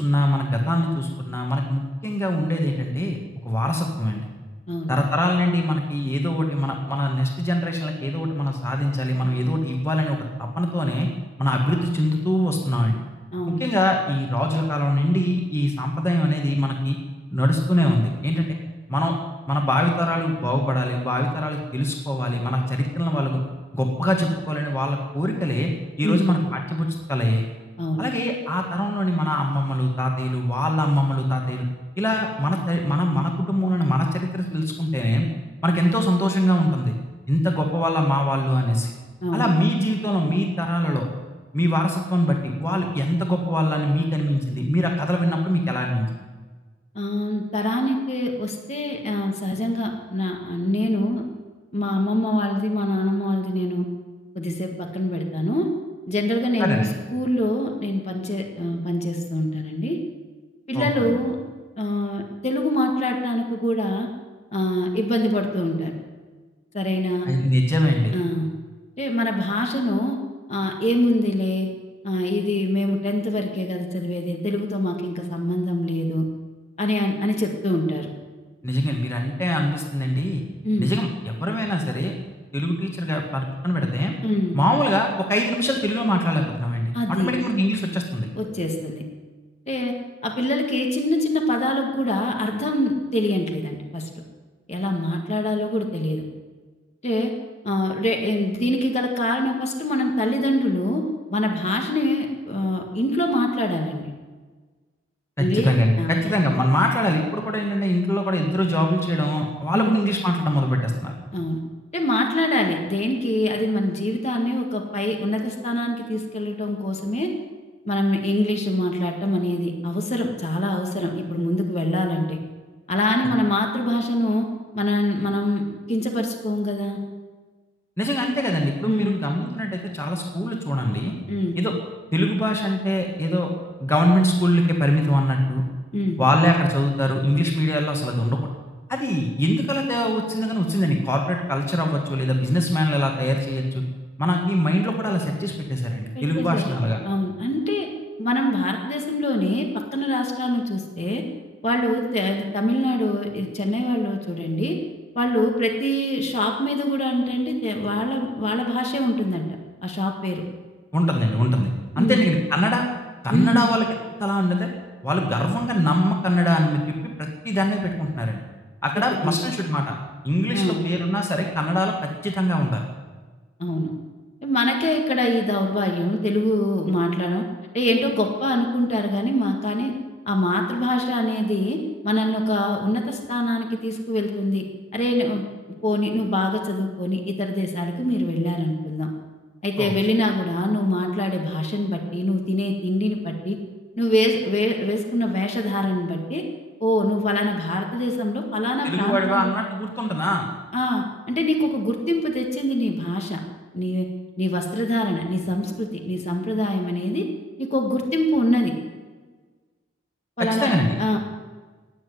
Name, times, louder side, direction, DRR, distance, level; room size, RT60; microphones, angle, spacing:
voice 1, 0.0-3.2 3.5-4.3 4.9-11.1 11.4-13.0 13.5-17.0 17.3-18.5 18.9-19.1 19.5-23.4 23.7-25.7 26.0-27.5 28.0-31.7 32.0-35.3 35.6-37.0 37.3-38.9 39.3-41.0 41.5-46.1 56.6-56.9 60.7-61.2 67.2-68.1 78.6-80.4 80.8-82.1 82.5-84.1 84.5-88.3 105.4-111.2 128.0-131.1 131.6-131.7 132.1-133.5 133.8-135.6 136.2-138.4 138.9-143.8 144.2-147.0 160.9-161.7 162.0-162.8 163.2-163.9 164.2-164.7 165.0-168.4 168.8-169.9 170.2-172.8 189.8-189.9 198.8-200.5 210.6-210.9, equal, 15° left, 2 dB, 1.8 m, -23 dB
voice 2, 13.3-13.6 26.0-26.3 27.8-28.1 39.2-39.5 47.0-51.2 51.7-53.9 54.4-55.7 56.1-60.0 60.7-61.4 61.8-64.1 64.5-65.9 66.7-67.3 68.1-68.5 69.0-70.2 70.5-71.7 72.0-76.3 76.8-78.1 80.6-80.9 84.2-84.6 86.9-87.3 88.4-89.0 89.7-89.9 90.2-94.1 94.7-96.2 97.0-97.3 97.6-101.0 101.3-104.1 105.4-105.7 106.0-106.3 109.7-110.0 111.3-111.6 111.9-117.3 117.9-122.4 122.9-124.5 124.7-127.0 128.9-129.2 131.3-131.6 135.9-136.2 146.2-147.9 148.2-151.2 151.6-154.8 155.1-159.5 159.8-160.4 161.9-162.2 163.3-163.7 169.2-169.5 170.5-170.9 173.6-173.9 174.4-177.4 177.7-179.9 180.3-184.7 184.9-185.5 185.8-189.1 189.6-193.6 194.0-196.5 196.8-199.5 200.7-203.4 203.7-204.1 204.4-207.3 207.6-208.7 210.4-210.7 211.0-211.2, left 1 dB, 35° left, 3 dB, 1.9 m, -24 dB
18.5 x 7.5 x 9.5 m, 1.3 s
head